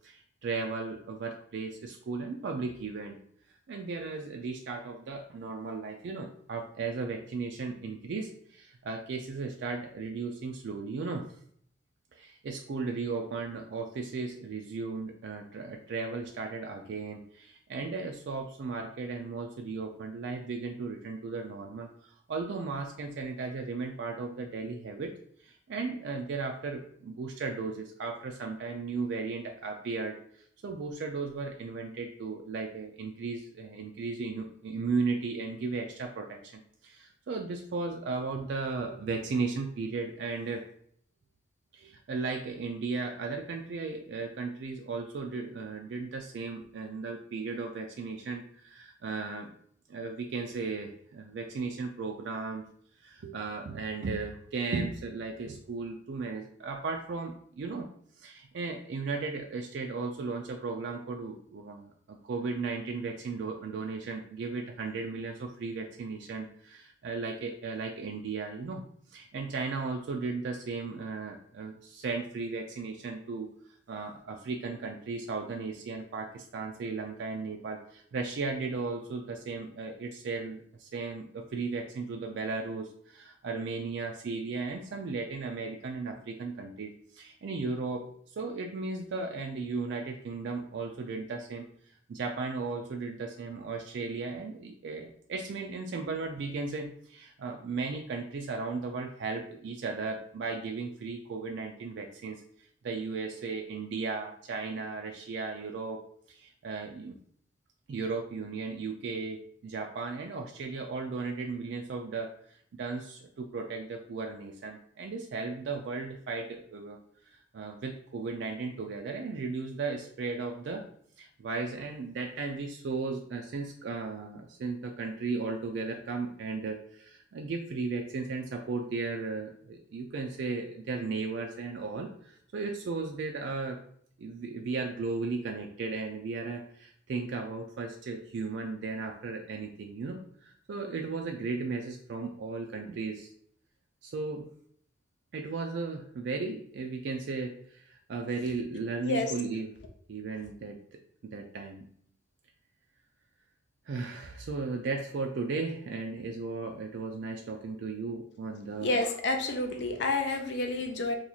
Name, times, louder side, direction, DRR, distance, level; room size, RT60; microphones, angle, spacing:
voice 1, 0.0-3.2 3.7-11.3 12.1-25.1 25.4-30.2 30.6-40.6 41.7-49.5 49.9-52.7 53.0-57.9 58.2-68.8 69.1-73.5 73.9-91.7 92.1-102.4 102.8-106.0 106.3-107.2 107.9-117.0 117.5-120.9 121.2-133.8 134.2-143.3 144.0-144.5 145.3-149.7 150.1-151.8 153.9-159.0, right 4 dB, 60° right, 2 dB, 0.3 m, -36 dB
voice 2, 158.8-161.1, left 2 dB, 60° left, 4 dB, 0.5 m, -29 dB
2.9 x 2.3 x 4.0 m, 0.62 s
head